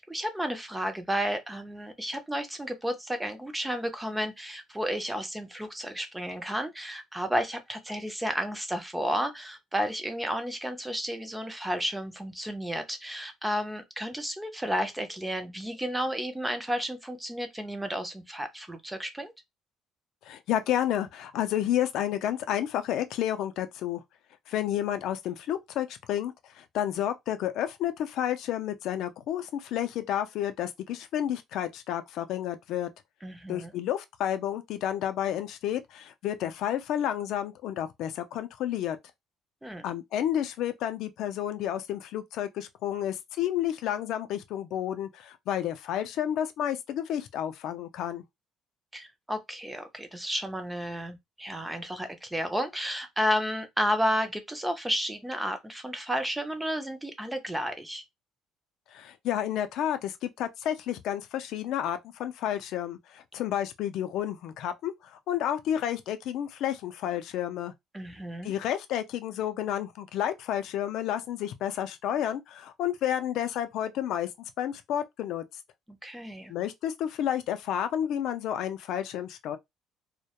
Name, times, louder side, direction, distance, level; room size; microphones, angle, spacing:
voice 1, 0.0-19.3 33.2-33.7 39.6-39.9 48.9-58.0 67.9-68.5 76.0-76.5, equal, 5° right, 0.4 m, -32 dB
voice 2, 20.3-24.0 24.5-32.9 33.5-39.0 39.8-48.2 58.9-67.7 68.4-74.3 74.6-75.4 76.5-79.6, left 11 dB, 65° left, 0.3 m, -31 dB
2.2 x 2.1 x 2.8 m
cardioid pair, 150°, 0 cm